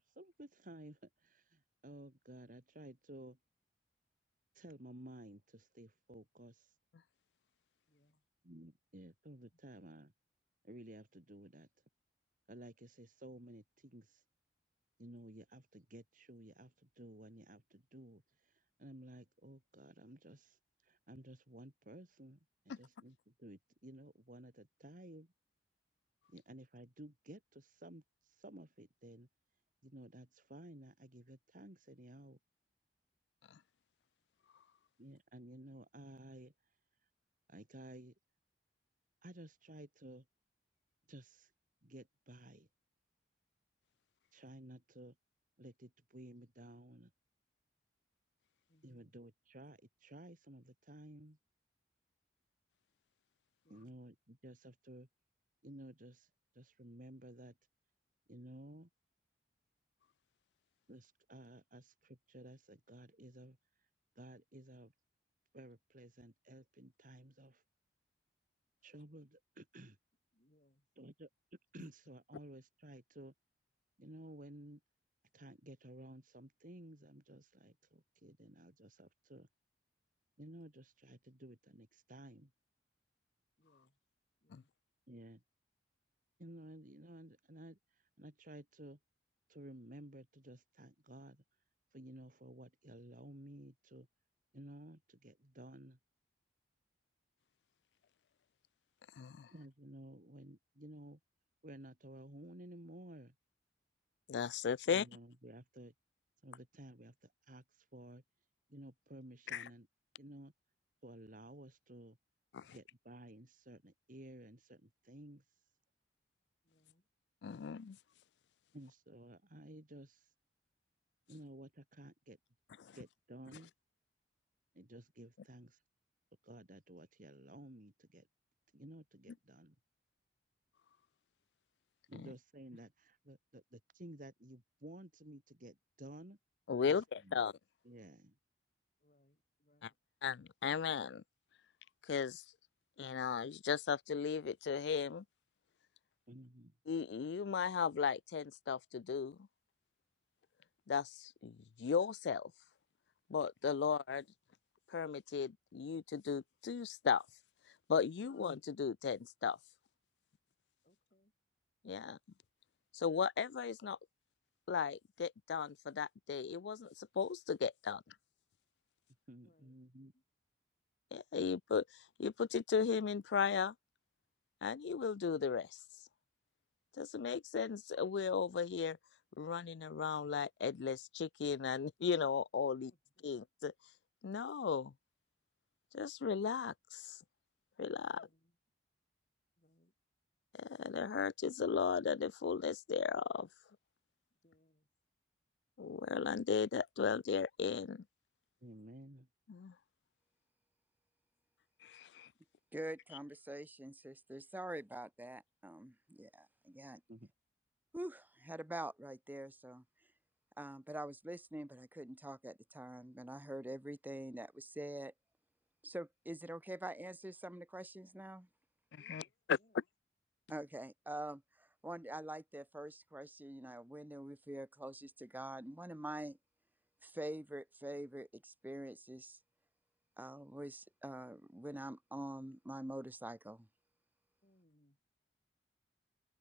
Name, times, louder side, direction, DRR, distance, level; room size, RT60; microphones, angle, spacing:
voice 1, 0.2-3.4 4.5-6.7 8.4-10.1 10.6-11.7 12.5-14.2 15.0-22.4 22.6-25.3 26.3-29.3 29.8-32.4 35.0-36.5 37.5-38.1 39.2-40.2 41.1-41.5 41.8-42.7 44.3-45.1 45.6-47.1 48.8-51.4 53.7-55.1 55.6-56.3 56.5-57.5 58.3-58.9 60.9-63.6 64.2-64.9 65.5-67.6 68.8-70.0 71.0-71.3 71.7-73.3 74.0-74.8 75.3-79.5 80.4-82.5 85.1-85.4 86.4-87.8 88.2-89.0 89.5-91.4 91.9-94.1 94.5-96.0 99.5-101.2 101.6-103.3 104.9-105.9 106.4-108.2 108.7-109.9 110.2-110.5 111.0-112.2 112.7-115.4 118.7-120.3 121.3-122.4 122.9-123.7 124.7-125.8 126.4-128.3 128.7-129.7 132.1-136.4 136.8-137.0 137.2-137.4 137.8-138.3 146.3-146.7 169.3-170.1 198.6-199.3 207.1-207.3, right 1 dB, 50° right, 3.1 m, -54 dB
voice 2, 7.9-8.2 9.5-9.6 48.7-49.1 53.6-53.9 70.3-70.9 83.6-84.0 84.4-84.7 116.6-117.1 139.0-140.0 160.8-161.3 169.4-169.7 170.1-170.2 182.9-183.0 188.0-188.6 189.6-189.9 194.3-194.9 218.9-219.8 234.4-235.0, left 1 dB, 45° left, 4.2 m, -73 dB
voice 3, 99.2-99.5 104.3-105.1 109.5-109.7 112.5-112.8 117.4-118.0 122.8-123.0 132.1-132.3 136.7-137.5 140.2-141.2 142.0-142.4 143.0-145.2 146.9-149.4 150.9-152.5 153.3-154.2 154.9-157.3 157.9-159.6 161.8-162.2 162.9-164.0 164.7-168.0 171.1-173.7 174.6-175.8 177.0-179.0 179.4-182.9 183.2-183.7 184.2-184.9 185.9-187.2 187.8-188.3 190.5-193.5 195.8-198.0 199.5-199.7 201.8-202.3 218.9-219.6, left 6 dB, 75° left, 0.4 m, -36 dB
voice 4, 202.7-207.0 207.9-209.8 210.6-215.1 215.8-218.5 220.5-226.4 227.0-229.4 230.2-233.7, right 1 dB, 10° right, 0.8 m, -46 dB
open air
head